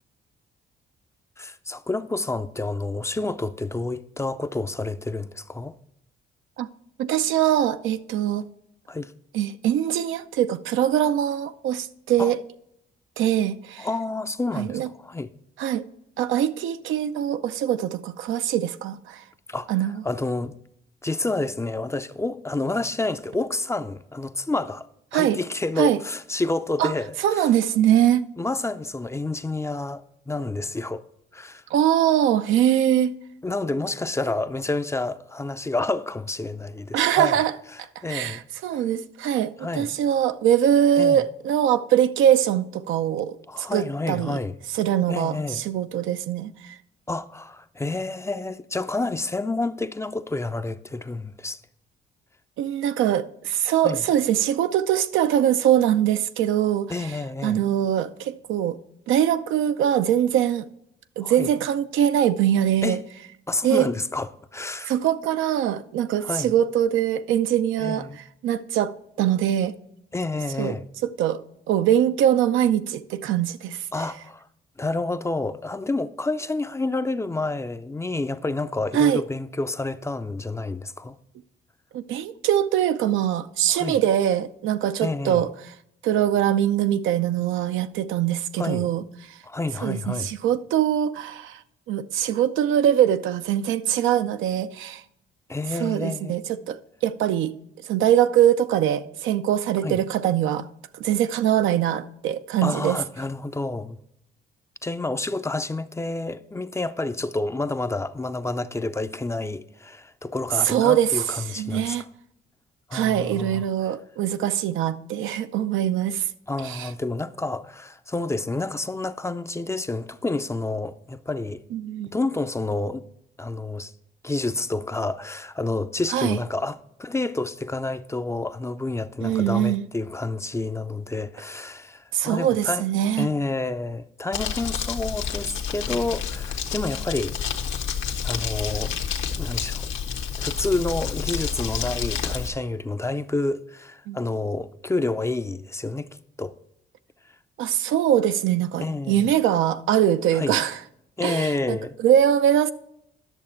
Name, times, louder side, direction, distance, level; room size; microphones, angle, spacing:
voice 1, 1.4-5.8 8.9-9.1 12.2-12.3 13.8-15.3 19.5-19.8 20.0-20.5 21.0-24.9 25.1-27.5 28.4-31.0 31.3-31.6 33.4-37.4 38.0-38.4 38.7-38.8 39.6-39.9 41.0-41.2 43.5-44.6 45.1-45.6 47.1-51.6 53.8-54.0 56.9-57.6 61.2-61.5 62.8-63.1 63.5-64.9 66.2-66.5 67.8-68.2 70.1-70.8 73.9-74.5 74.8-81.2 83.7-84.0 85.0-85.4 88.6-88.9 89.4-90.3 95.5-96.3 99.8-100.0 102.6-104.0 104.8-112.0 112.9-113.6 116.5-121.6 122.1-123.1 123.4-123.9 124.2-132.9 133.2-137.4 138.2-139.0 139.4-139.9 140.4-146.1 146.4-146.5 148.8-149.3 150.3-150.6 151.2-152.0, left 2 dB, 15° left, 0.4 m, -29 dB
voice 2, 7.0-8.5 9.3-12.4 13.2-13.9 14.6-14.9 15.6-15.8 16.2-19.2 19.7-20.0 25.1-25.4 25.8-26.0 26.8-26.9 27.2-28.2 31.7-33.1 36.9-37.5 38.1-44.4 44.7-46.8 52.6-57.2 57.4-58.8 59.1-60.7 61.2-63.0 63.6-63.8 64.9-68.1 68.4-68.9 69.2-69.7 70.6-70.8 71.2-71.4 71.7-74.0 78.9-79.2 81.9-85.5 86.0-89.0 89.8-91.6 91.9-95.0 95.8-97.5 97.8-100.7 101.0-103.0 110.7-112.0 112.9-116.3 116.6-116.9 121.7-122.1 126.1-126.4 129.2-129.8 132.1-133.3 144.1-144.2 147.6-150.8 151.2-151.8 152.0-152.7, right 10 dB, 80° right, 0.5 m, -22 dB
Crumpling crinkling, 134.3-142.5, left 7 dB, 80° left, 1.2 m, -29 dB
11.0 x 6.6 x 4.4 m
cardioid pair, 90°, 20 cm